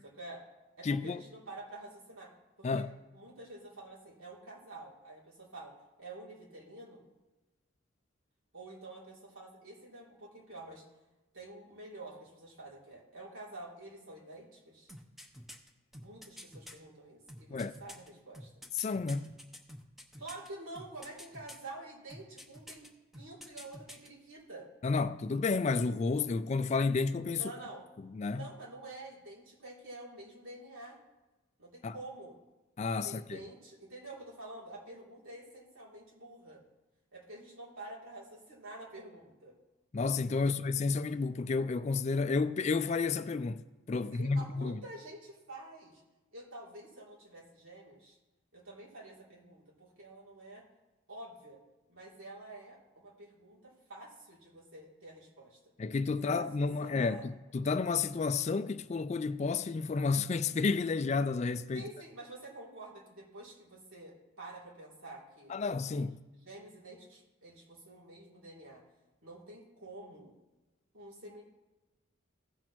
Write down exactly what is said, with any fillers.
Só que é, é porque tipo... a gente não para pra raciocinar. Porque ah. muitas vezes eu falo assim, é um casal. Aí a pessoa fala, é univitelino? Ou então a pessoa fala assim, esse ainda é um pouquinho pior, mas tem um melhor que as pessoas fazem, que é, é um casal, eles são idênticos? Muitas pessoas perguntam isso. E você Ué. sabe a resposta? São, né? Claro que não. Como é que um casal é idêntico? Um tem pinto e a outra tem periquita. Não, não, tudo bem, mas o rosto, eu, quando falo idêntico, eu penso... Não, não. Né? Não, mas não é idêntico, é que é o mesmo D N A. Não tem ah. como. Ah, saquei. Entendeu o que eu tô falando? A pergunta é essencialmente burra. É porque a gente não para pra raciocinar na pergunta. Nossa, então eu sou essencialmente burro, porque eu, eu considero... Eu, eu faria essa pergunta. Pro... Muita gente faz. Eu talvez, se eu não tivesse gêmeos, eu também faria essa pergunta, porque ela não é óbvia, mas ela é uma pergunta fácil de você ter a resposta. É que tu tá numa, é, tu, tu tá numa situação que te colocou de posse de informações privilegiadas a respeito. Sim, sim, mas você concorda que depois que você para pra pensar que... Ah, não, sim. Gêmeos idênticos, eles possuem o mesmo D N A. Não tem como um semi...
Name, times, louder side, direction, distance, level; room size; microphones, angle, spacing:
voice 1, 0.0-0.4 0.8-7.0 8.5-10.9 11.3-14.9 16.0-18.5 20.2-22.9 23.1-24.7 27.3-27.8 28.3-31.0 31.6-32.4 33.0-36.6 37.1-39.5 40.3-40.5 44.1-46.0 46.3-48.2 48.5-50.7 51.1-51.6 51.9-55.6 56.2-57.2 61.7-65.5 66.4-68.8 69.2-70.3 70.9-71.4, right 2 dB, 80° right, 3.0 m, -49 dB
voice 2, 0.8-1.2 2.6-2.9 17.5-17.7 18.7-19.3 24.8-27.4 28.1-28.5 31.8-31.9 32.8-33.4 39.9-43.6 43.9-44.8 55.8-61.8 65.5-66.2, left 4 dB, 35° left, 0.3 m, -31 dB
sound 1, 14.9-16.7 17.3-20.5 20.7-21.7 22.1-22.9 23.1-24.1 24.4-24.5, equal, ahead, 0.8 m, -49 dB
16.5 x 6.0 x 3.0 m
head